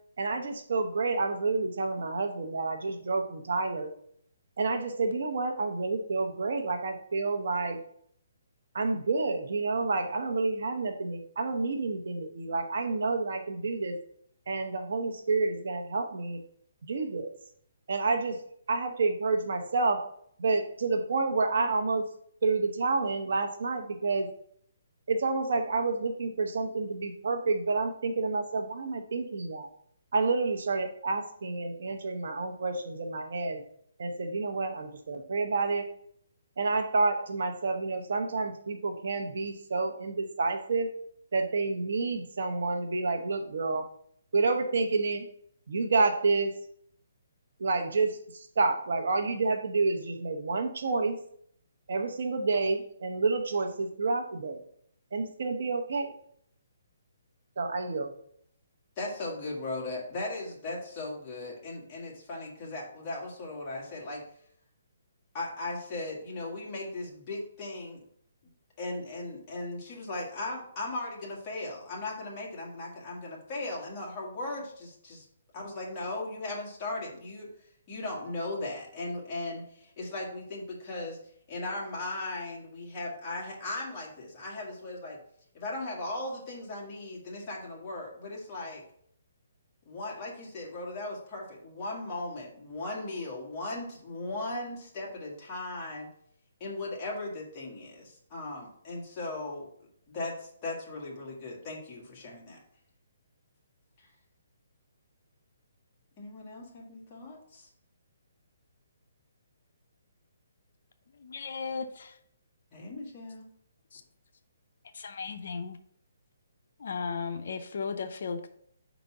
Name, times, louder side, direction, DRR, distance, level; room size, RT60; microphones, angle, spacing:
voice 1, 0.2-3.9 4.6-7.8 8.7-14.0 14.5-16.4 16.8-17.3 17.9-18.4 18.7-20.0 20.4-22.1 22.4-24.3 25.1-29.7 30.1-33.6 34.0-35.9 36.6-40.9 41.3-43.9 44.3-45.3 45.7-46.5 47.6-51.2 51.9-54.6 55.1-56.1 57.6-58.1, right 3 dB, 65° right, 6 dB, 1.0 m, -29 dB
voice 2, 59.0-64.2 65.3-68.0 68.8-75.2 75.5-77.5 77.9-81.2 81.5-85.2 85.5-88.8 89.9-96.1 96.6-99.7 100.1-102.6 106.2-107.7 112.7-113.5, left 2 dB, 20° left, -3 dB, 1.7 m, -37 dB
voice 3, 111.2-112.2 113.9-114.0 114.9-115.8 116.8-118.5, left 5 dB, 60° left, 8 dB, 0.6 m, -35 dB
5.1 x 4.0 x 6.0 m, 0.65 s
hypercardioid pair, 170°, 0 cm